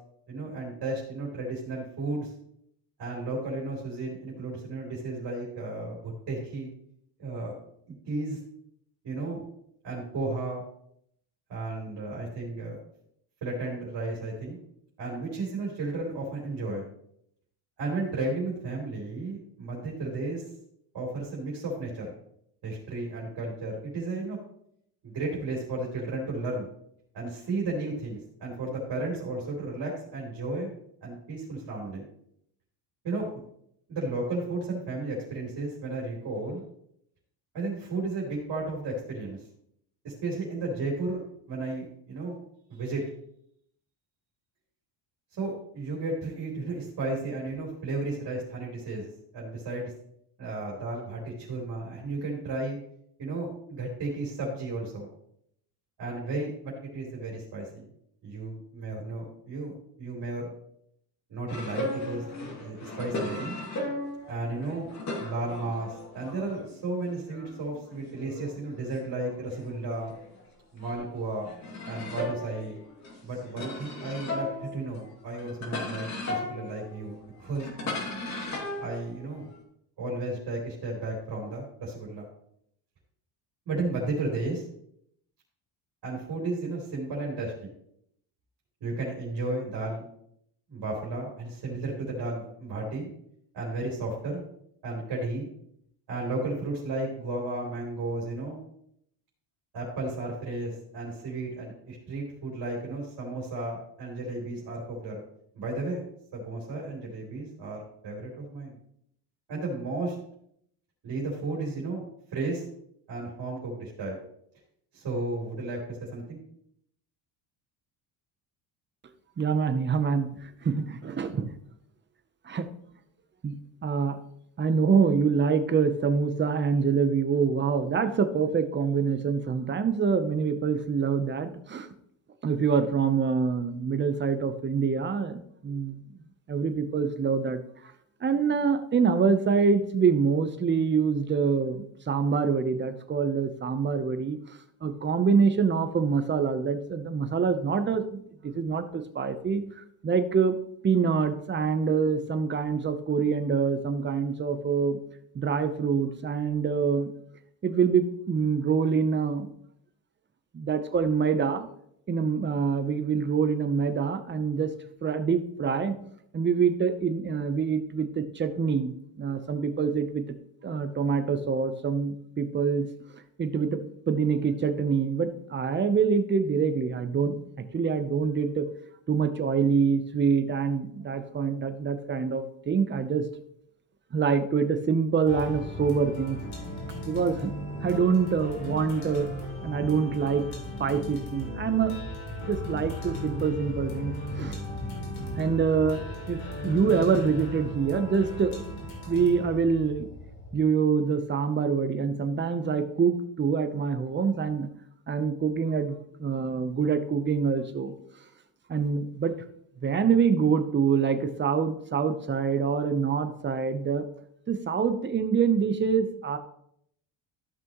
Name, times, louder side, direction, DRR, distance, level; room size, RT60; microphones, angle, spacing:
voice 1, 0.3-2.3 3.0-6.7 7.2-7.5 8.0-8.4 9.0-9.4 9.8-10.6 11.5-12.8 13.4-14.6 15.0-16.9 17.8-20.4 20.9-22.1 22.6-24.4 25.0-26.7 27.1-30.7 31.0-32.1 33.0-33.3 33.9-36.6 37.5-39.4 40.0-41.2 41.5-42.4 42.7-43.1 45.3-49.9 50.4-52.8 53.2-55.1 56.0-57.9 58.2-59.7 60.0-60.5 61.3-62.2 62.6-63.6 64.3-64.9 65.2-70.1 70.7-71.5 71.9-72.8 73.2-77.7 78.8-79.4 80.0-82.3 83.7-84.6 86.0-87.7 88.8-90.0 90.7-93.1 93.5-94.4 94.8-95.5 96.1-98.6 99.7-105.2 105.5-106.0 106.3-108.8 109.5-110.1 111.0-112.0 112.3-112.6 113.1-114.2 114.9-116.4, right 2 dB, 50° right, -3 dB, 3.4 m, -33 dB
sound 1, 61.5-66.8 67.1-70.4 70.8-79.6, left 2 dB, 35° left, 2.6 m, -37 dB
voice 2, 119.4-121.5 122.5-122.7 123.4-123.6 123.8-124.2 124.6-131.9 132.4-136.0 136.5-137.9 138.2-144.4 144.8-150.6 150.8-155.0 155.3-157.1 157.6-159.5 160.5-161.7 162.1-164.7 165.0-166.0 166.3-170.2 170.6-172.9 173.4-173.8 174.1-178.7 179.1-183.3 184.1-186.4 187.1-187.5 187.8-189.3 189.6-190.5 190.8-191.9 192.4-194.6 195.4-196.0 196.3-198.6 199.0-200.1 200.5-204.7 205.1-207.9 208.7-209.3 209.8-214.1 214.5-216.4, right 6 dB, 25° right, 9 dB, 0.8 m, -25 dB
sound 2, 185.3-200.6, left 1 dB, 85° left, 3.0 m, -36 dB
13.5 x 6.1 x 3.1 m, 0.71 s
cardioid pair, 120°, 47 cm